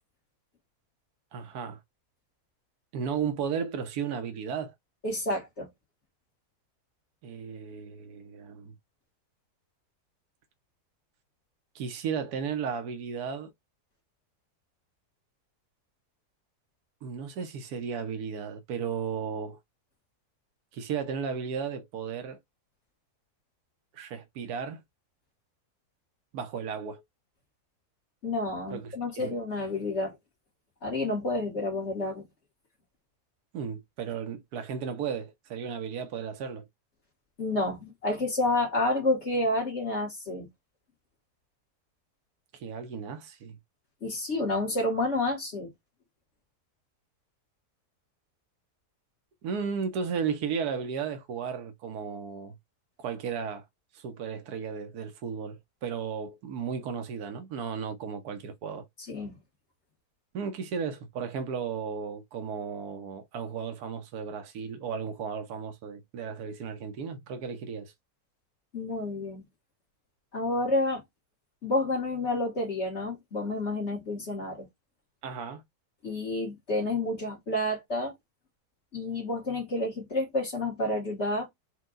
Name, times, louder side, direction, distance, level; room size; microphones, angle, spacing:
voice 1, 1.3-1.8 2.9-4.7 7.2-8.7 11.7-13.5 17.0-19.6 20.7-22.4 23.9-24.8 26.3-27.0 28.7-29.4 33.5-36.7 42.5-43.5 49.4-52.5 53.0-53.7 53.9-58.9 60.3-67.9 75.2-75.6, right 6 dB, 75° right, 1.3 m, -34 dB
voice 2, 5.0-5.7 28.2-30.1 30.8-32.3 37.4-40.5 44.0-45.7 59.1-59.3 68.7-69.4 70.3-71.0 71.6-74.7 76.0-78.1 78.9-81.5, left 2 dB, 45° left, 1.5 m, -29 dB
4.5 x 2.2 x 3.7 m
omnidirectional pair, 1.7 m